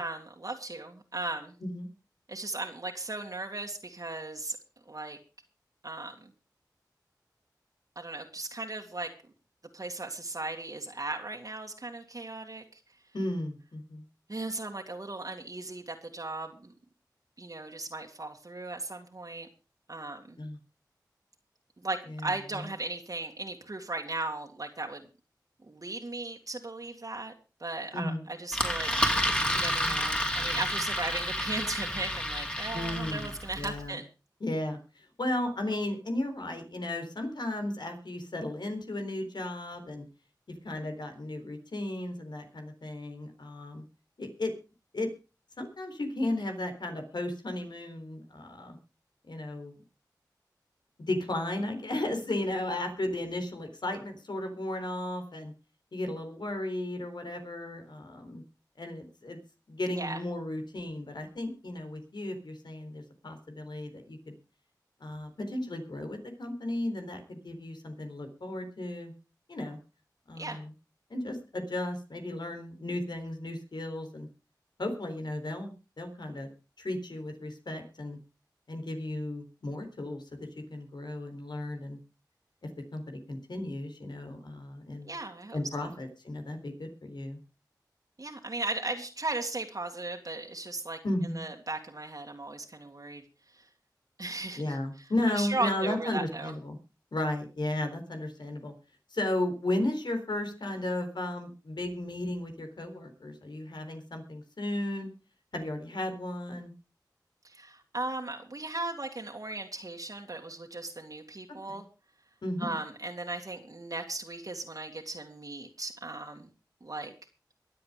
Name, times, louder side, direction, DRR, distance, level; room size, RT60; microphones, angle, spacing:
voice 1, 0.0-1.5 2.3-4.6 4.9-5.2 5.8-6.3 8.0-9.1 9.7-12.8 14.3-16.7 17.4-19.5 19.9-20.4 21.8-25.1 25.6-27.3 27.6-29.0 29.5-34.0 59.9-60.2 70.3-70.6 85.0-85.9 88.2-91.0 91.3-93.2 93.5-93.6 94.2-94.8 95.3-96.5 107.4-111.9 112.6-116.5 116.8-117.1, right 2 dB, 50° right, 2 dB, 2.2 m, -37 dB
voice 2, 13.1-14.0 20.4-20.6 22.1-22.3 22.5-22.7 27.9-28.2 32.7-33.3 33.6-34.0 34.4-40.1 40.5-43.8 44.2-44.5 44.9-45.1 45.6-48.8 49.2-49.8 51.1-55.5 55.9-58.4 58.8-59.4 59.7-64.4 65.0-69.1 69.5-69.8 70.3-70.7 71.1-74.3 74.8-76.5 76.8-78.2 78.7-82.0 82.9-85.1 85.5-87.4 91.0-91.4 94.6-96.8 97.1-98.7 99.1-105.1 105.5-106.7 111.7-111.8 112.4-112.8, left 1 dB, 80° left, 6 dB, 3.9 m, -34 dB
Engine, 28.5-33.8, equal, 15° left, 3.4 m, -30 dB
22.5 x 7.8 x 5.0 m, 0.32 s
cardioid pair, 40°, 8 cm